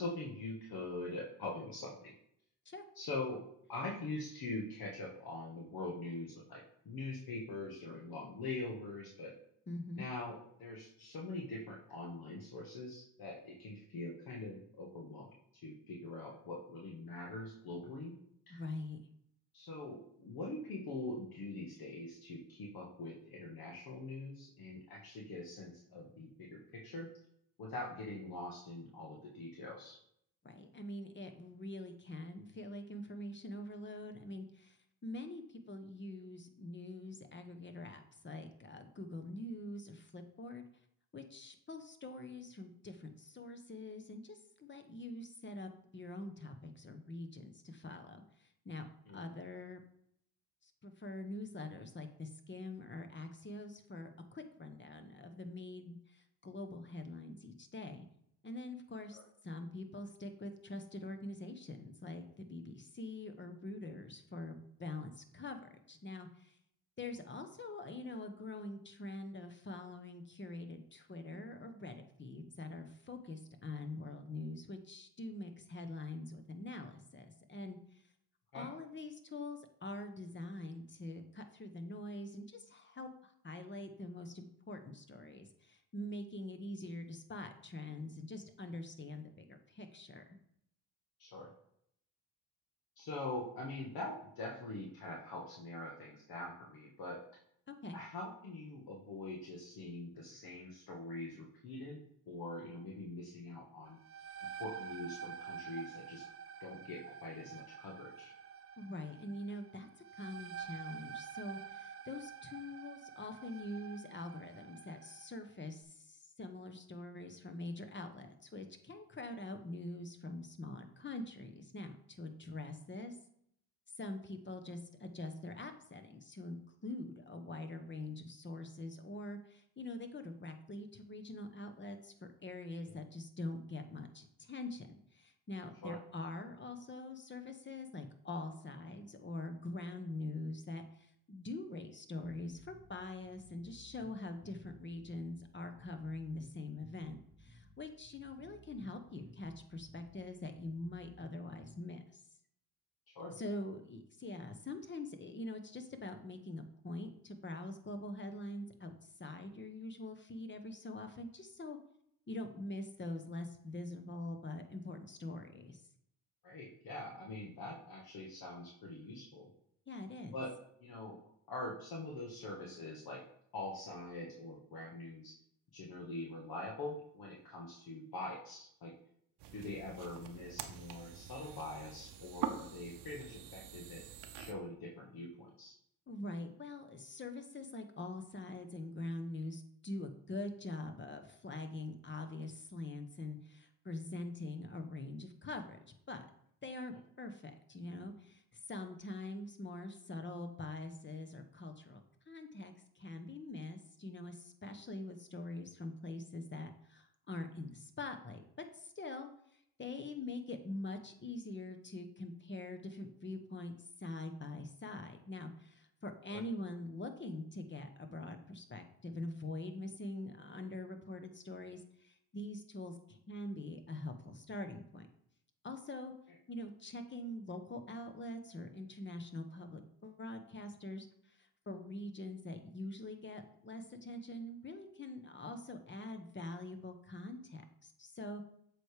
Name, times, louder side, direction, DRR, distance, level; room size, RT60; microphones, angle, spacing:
voice 1, 0.0-2.1 2.9-3.4 3.7-9.3 10.0-15.3 15.6-18.1 18.5-18.6 19.5-27.1 27.6-30.0 49.1-49.3 59.1-59.2 78.5-78.7 91.2-91.5 93.0-97.2 97.9-102.0 102.3-104.0 104.4-106.3 106.6-108.3 132.8-133.0 135.8-136.0 153.1-153.4 166.4-169.5 170.3-170.5 170.8-171.2 171.5-173.2 173.5-175.3 175.7-178.9 179.5-184.0 184.3-185.7 216.3-216.4, left 2 dB, 65° left, -1 dB, 1.3 m, -44 dB
voice 2, 9.7-10.1 18.5-19.0 30.4-34.8 35.0-40.6 41.1-49.8 50.6-58.1 58.4-59.2 59.4-65.6 65.9-66.6 67.0-77.8 78.5-90.4 97.7-98.0 108.8-109.9 110.2-123.2 124.0-132.1 132.4-134.9 135.1-152.2 153.4-161.8 162.3-165.8 169.9-170.4 186.1-195.8 196.1-196.3 196.6-198.4 198.7-208.4 208.7-209.3 209.8-213.8 214.0-225.0 225.6-226.1 226.5-231.1 231.4-238.5, left 2 dB, 30° left, 8 dB, 1.0 m, -45 dB
sound 1, 103.9-115.3, right 7 dB, 35° right, 0.5 m, -48 dB
sound 2, 142.2-151.8, right 1 dB, 5° right, 1.0 m, -60 dB
sound 3, 179.4-184.5, right 9 dB, 85° right, 0.8 m, -45 dB
7.7 x 3.3 x 4.9 m, 0.70 s
supercardioid pair, 70°, 40 cm